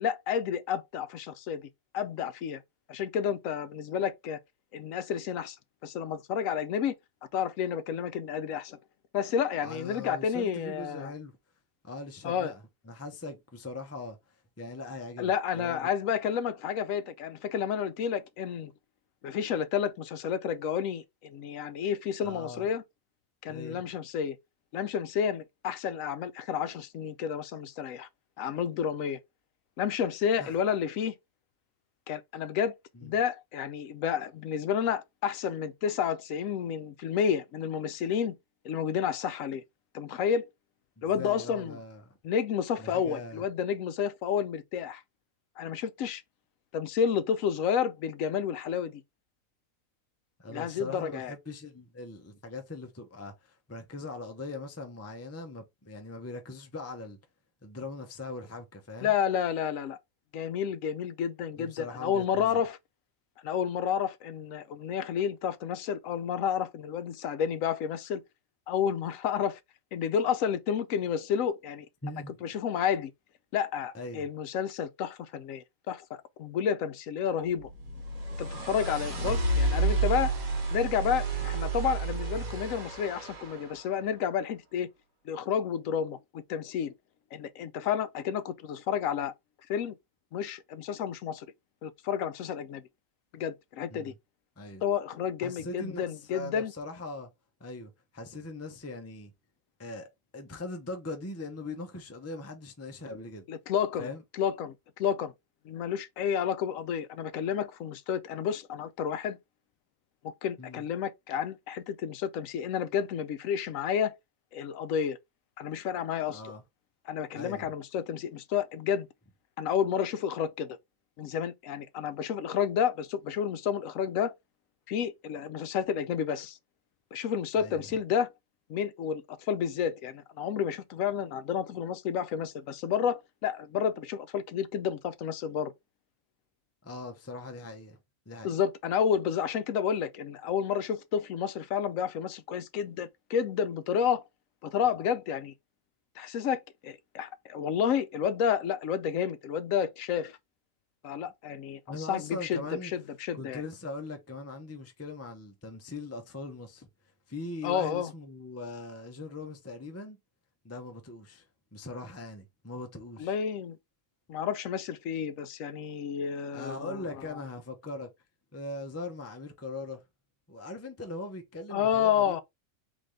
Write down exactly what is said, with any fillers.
لا قادر ابدع في الشخصيه دي، ابدع فيها. عشان كده انت بالنسبه لك ان اسر ياسين احسن، بس لما تتفرج على اجنبي هتعرف ليه انا بكلمك ان ادري احسن. بس لا يعني نرجع انا وصلت تاني. فيه جزء حلو. اه اه للشرنقة انا حاسك بصراحة، يعني لا هيعجبك لا انا هيعجبك. عايز بقى اكلمك في حاجه فاتك. انا فاكر لما انا قلت لك ان مفيش الا ثلاث مسلسلات رجعوني ان يعني ايه في سينما اه مصريه، كان ايه. لام شمسيه. لام شمسيه من احسن الاعمال اخر عشر سنين كده مثلا مستريح، اعمال دراميه. لام شمسيه الولد اللي فيه كان انا بجد مم. ده يعني بقى بالنسبه لي انا احسن من تسعة وتسعين من في المية من الممثلين اللي موجودين على الساحه عليه. انت متخيل؟ الواد ده ازاي؟ لا اصلا ده نجم ده صف اول، حاجة. الواد ده نجم صف اول مرتاح. انا ما شفتش تمثيل لطفل صغير بالجمال والحلاوه دي انا لهذه الصراحه ما الدرجه يعني. بحبش ال- ال- الحاجات اللي بتبقى مركزه على قضيه مثلا معينه، ما يعني ما بيركزوش بقى على ال- الدراما نفسها والحبكه، فاهم؟ لا لا لا لا لا، جميل جميل جدا دي جدا. انا بصراحه اول وجهه مره نظري. اعرف انا اول مره اعرف ان امنيه خليل بتعرف تمثل. اول مره اعرف ان الواد السعداني بيعرف يمثل. اول مره اعرف ان دول اصلا الاتنين ممكن يمثلوا. يعني انا كنت بشوفهم عادي. لا ايوه. المسلسل تحفه فنيه، تحفه قنبله تمثيليه رهيبه. انت بتتفرج على اخراج يعني. عارف انت بقى، نرجع بقى. احنا طبعا انا بالنسبه لي الكوميديا المصريه احسن كوميديا، بس بقى نرجع بقى لحته ايه، الاخراج والدراما والتمثيل. ان انت فعلا اكنك كنت بتتفرج على فيلم، مش مسلسل مش مصري، كنت بتتفرج على مسلسل اجنبي بجد في الحته دي. مم. ايوه. طبعا اخراج جامد حسيت جدا الناس، انا جدا. بصراحه ايوه حسيت الناس يعني آه خد الضجه دي لانه بيناقش قضيه محدش ناقشها قبل كده، اطلاقا فاهم؟ اطلاقا اطلاقا ملوش اي علاقه بالقضيه. انا بكلمك في مستوى. انا بص، انا اكتر واحد ممكن مم. اكلمك عن حته المستوى التمثيلي، ان انا بجد ما بيفرقش معايا القضيه. انا مش فارقه معايا اصلا. اه انا بكلمك ايوه. عن مستوى التمثيل، مستوى بجد. انا اول مره اشوف اخراج كده من زمان. يعني انا بشوف الاخراج ده، بس بشوف المستوى من الاخراج ده في المسلسلات الاجنبي بس. بشوف المستوى ايوه. التمثيل ده من والاطفال بالذات. يعني انا عمري ما شفت فعلا عندنا طفل مصري بيعرف يمثل. بس بره لا، بره انت بتشوف اطفال كتير جدا بتعرف تمثل بره. اه بصراحه دي حقيقه، دي حقيقه. بالظبط. انا اول بس عشان كده بقول لك ان اول مره اشوف طفل مصري فعلا بيعرف يمثل كويس جدا جدا بطريقه بطريقه بجد يعني تحسسك إيه، والله الواد ده، لا الواد ده جامد، الواد ده اكتشاف. فلا يعني انا انصحك بيه اصلا بشده كمان بشده بشده كنت يعني. لسه اقول لك كمان عندي مشكله مع التمثيل الاطفال المصري. في اه واحد اه اسمه آه، جون رومز تقريبا، ده ما بطيقوش بصراحه، يعني ما بطيقوش. والله ما اعرفش امثل في ايه، بس يعني هقول لك اه انا هفكرك. آه، ظهر مع امير كرارة، وعارف انت اللي هو بيتكلم بطريقه غريبه. اه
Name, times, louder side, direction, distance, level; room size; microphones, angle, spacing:
voice 1, 0.0-1.7 1.9-2.6 2.9-4.4 4.7-5.6 5.8-6.9 7.3-8.8 9.1-11.1 12.2-12.5 15.2-18.7 19.2-22.8 23.4-24.4 24.7-28.1 28.4-29.2 29.8-31.1 32.1-32.7 33.0-38.3 38.6-39.6 39.9-40.5 41.0-41.8 42.2-45.0 45.6-46.2 46.7-49.0 50.5-51.3 59.0-60.0 60.3-62.8 63.4-68.2 68.7-69.6 69.9-71.9 72.4-73.1 73.5-76.0 76.4-77.7 78.4-80.3 80.7-84.9 85.3-86.9 87.3-89.3 89.7-89.9 90.3-91.5 91.8-92.8 93.3-94.1 94.8-96.7 103.5-104.1 104.3-105.3 105.7-109.4 110.2-114.1 114.5-115.2 115.6-116.4 117.1-119.1 119.6-120.8 121.2-124.3 124.9-126.6 127.1-128.3 128.7-135.7 138.4-144.2 144.6-145.5 146.2-150.4 151.0-153.6 157.6-158.1 163.2-163.8 164.3-167.0 171.7-172.4, left 8 dB, 70° left, 1.0 m, -30 dB
voice 2, 9.6-11.3 11.8-15.9 22.2-22.7 23.5-23.9 30.4-30.6 32.9-33.2 41.0-42.2 42.8-43.5 50.4-57.2 57.6-59.1 61.6-62.6 72.0-72.3 73.9-74.3 93.9-94.1 94.6-94.8 95.4-97.3 97.6-99.3 99.8-103.5 104.0-104.2 110.6-110.9 116.3-116.6 117.3-117.7 127.6-127.8 136.8-138.0 138.3-138.6 151.9-152.9 153.3-156.9 157.3-160.2 160.6-161.4 161.7-163.3 166.5-168.1 168.5-170.0 170.5-172.4, left 2 dB, 15° left, 0.6 m, -41 dB
sound 1, 77.6-83.7, right 3 dB, 75° right, 1.5 m, -30 dB
4.0 x 3.3 x 3.2 m
omnidirectional pair, 1.5 m